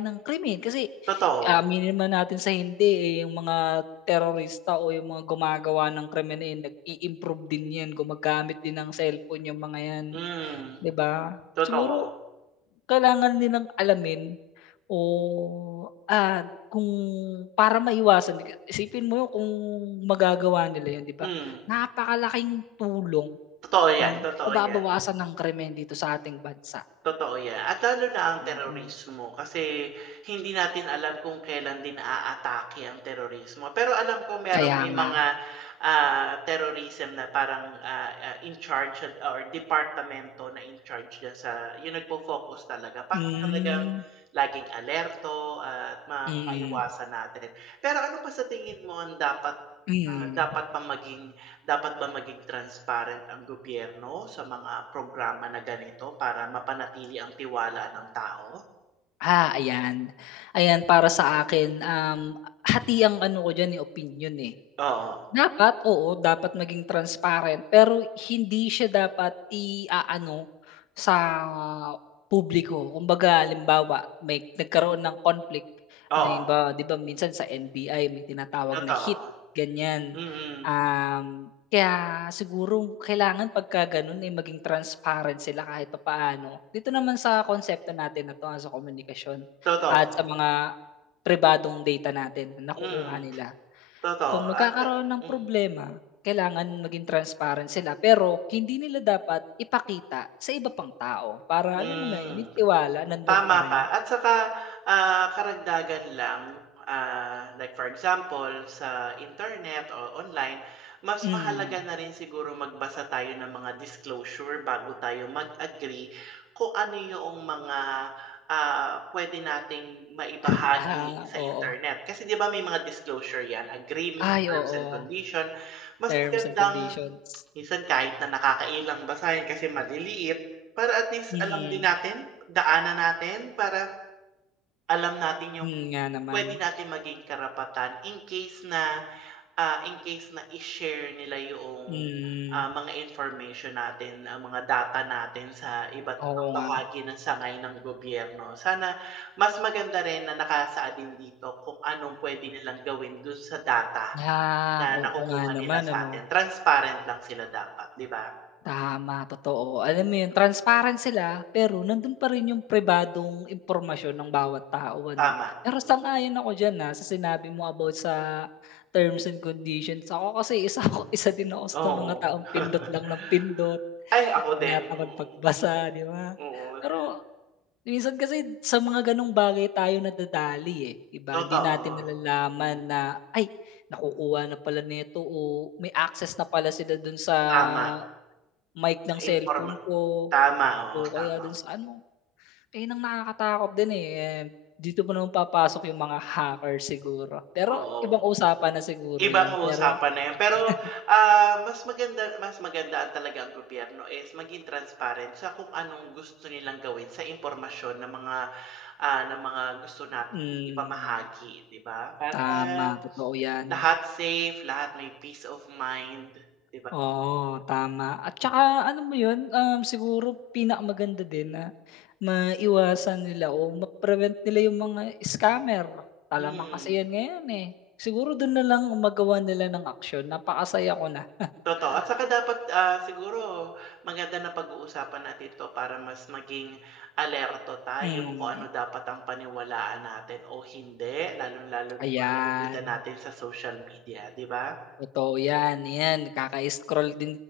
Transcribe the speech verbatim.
ng krimen kasi, Totoo. aminin man natin sa hindi, eh, yung mga terorista o yung mga gumagawa ng krimen, eh, nag-i-improve din 'yan, gumagamit din ng cellphone yung mga 'yan, Mm, 'di ba? Siguro totoo. kailangan nilang alamin o, ah, kung para maiwasan ka isipin mo kung magagawa nila 'yun, 'di ba? Hmm. Napakalaking tulong Totoo 'yan, ng totoo 'yan. kababawasan ng krimen dito sa ating bansa. Totoo 'yan at lalo na ang Mm. terorismo kasi hindi natin alam kung kailan din aatake ang terorismo. Pero alam ko merong Kaya may nga. mga, ah, terrorism na parang, ah, ah, in charge or departamento na in charge diyan sa yung nagfo-focus talaga para talagang Hmm. laging alerto at ma Mm. maiwasan natin. Pero ano pa sa tingin mo ang dapat, ah, Mm. dapat pa maging dapat ba maging transparent ang gobyerno sa mga programa na ganito para mapanatili ang tiwala ng tao? Ah, ayan. Ayan para sa akin, um, hati ang ano ko diyan, eh, opinyon, eh. Oo. Dapat, oo, dapat maging transparent pero hindi siya dapat i-aano sa publiko. Kumbaga halimbawa, may nagkaroon ng conflict, Oo. halimbawa 'di ba minsan sa N-B-I may tinatawag na hit, Totoo. ganyan. Mm. Um, kaya siguro kailangan pagka gano'n, eh, maging transparent sila kahit papaano. Dito naman sa konsepto natin na 'to, ah, sa komunikasyon at sa Totoo. mga pribadong data natin na nakukuha Mm, nila. totoo Kung at magkakaroon ng mm. problema, kailangan maging transparent sila pero hindi nila dapat ipakita sa iba pang tao para alam mo na 'yun, yung Hmm, tiwala nando'n pa tama ka rin. at saka, ah, karagdagan lang, ah, like for example sa internet o online, mas mahalaga Mm. na rin siguro magbasa tayo ng mga disclosure bago tayo mag-agree kung ano yoong mga, ah, puwede nating maibahagi Ah, sa oo. internet. Kasi 'di ba may mga disclosure 'yan, agreement, Ay, terms and oo. condition. Mas Terms and magandang conditions. minsan kahit na nakakailang basahin kasi maliliit, para at least alam din Mm. natin, daanan natin para alam natin yung Mm, nga puwede naman. nating maging karapatan in case na, ah, in case na i-share nila yoong, ah, Mm. mga information natin, ang mga data natin sa iba't ibang Oo nga. bahagi ng sangay ng gobyerno. Sana mas maganda rin na nakasaad din dito kung anong puwede nilang gawin dun sa data Ah, na oo nga nakukuha nila naman ano. sa'tin. Transparent lang sila dapat, 'di ba? Tama, totoo. Alam mo 'yun, transparent sila pero nandun pa rin yung pribadong impormasyon ng bawat tao ano. Tama. Pero sang-ayon ako diyan, ah, sa sinabi mo about sa terms and conditions. Ako kasi isa ako isa din ako sa mga Oo. taong pindot lang ng pindot, Ay, ako din, tinatamad mm. magbasa, 'di ba? Oo. Pero minsan kasi sa mga gano'ng bagay tayo nadadali, eh, 'di ba? Hindi natin Totoo. nalalaman na, ay nakukuha na pala nito o may access na pala sila dun sa Tama. mic Sa ng informa cellphone ko tama, o oo, kaya tama. dun sa ano. Ayun ang nakakatakot din, eh, eh, dito pa naman papasok yung mga hacker siguro. Pero ibang Oo. usapan na siguro 'yun, Ibang pero usapan na 'yan. Pero, ah, mas maganda mas maganda talaga ang gobyerno is maging transparent sa kung anong gusto nilang gawin sa impormasyon ng mga, ah, ng mga gusto nating Hmm. ipamahagi, 'di ba? Para Tama, totoo 'yan. lahat safe, lahat may peace of mind, 'di ba? Oo, tama at tsaka alam mo 'yun, um, siguro pinakamaganda din na maiwasan nila o ma-prevent nila yung mga scammer. Talamak kasi Mm. 'yan ngayon, eh. Siguro dun na lang magawan nila ng aksyon, napakasaya ko na. Totoo at saka dapat, ah, siguro maganda na pag-uusapan natin 'to para mas maging alerto tayo kung ano Mm. dapat ang paniwalaan natin o hindi, lalong-lalo na yung mga nakikita Ayan. natin sa social media, 'di ba? Totoo 'yan, 'yan kaka-scroll din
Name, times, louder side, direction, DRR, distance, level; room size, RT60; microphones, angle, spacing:
voice 1, 0.0-0.9 1.4-11.4 11.7-12.1 12.9-14.4 14.9-21.3 21.7-23.4 24.0-24.1 24.4-26.8 28.7-28.9 34.5-35.1 43.1-44.0 46.3-46.8 49.9-50.4 59.2-62.4 62.6-64.5 65.3-72.0 72.3-75.6 75.9-79.1 79.5-89.4 89.9-90.8 91.2-93.5 94.3-96.0 96.2-99.4 99.7-103.3 111.2-111.8 120.4-121.7 124.2-125.1 126.1-127.4 131.3-131.8 135.6-136.5 141.9-142.6 146.2-146.8 154.1-156.2 158.6-165.3 165.6-173.8 174.6-175.1 175.4-177.2 177.9-183.5 183.9-188.0 188.8-190.3 190.9-192.0 192.7-194.5 194.8-199.9 210.3-210.9 212.3-213.8 216.9-226.0 226.3-227.7 228.0-231.5 238.0-238.6 242.0-242.9 245.1-247.4, left 16 dB, 80° left, 14 dB, 1.6 m, -27 dB
voice 2, 1.1-1.5 10.1-10.8 11.6-12.1 21.2-21.6 23.7-24.8 27.0-43.9 44.3-49.5 50.1-58.6 64.8-65.2 76.1-76.5 78.7-79.3 80.1-80.7 89.7-90.0 92.8-93.2 94.0-94.9 95.2-95.4 101.8-102.5 103.3-127.1 127.6-130.4 130.8-133.9 134.9-135.7 136.3-142.1 142.5-154.2 154.7-158.3 165.2-165.5 171.7-172.7 173.1-173.4 174.1-175.4 176.4-176.8 181.3-182.1 182.5-182.8 187.5-188.0 189.2-189.7 190.3-191.5 197.7-198.1 199.2-210.2 210.8-212.9 213.7-216.3 226.4-227.0 231.7-242.4 242.7-244.7, right 8 dB, 65° right, 6 dB, 5.5 m, -30 dB
30.0 x 22.0 x 8.9 m, 1.0 s
cardioid pair, 115°, 0 cm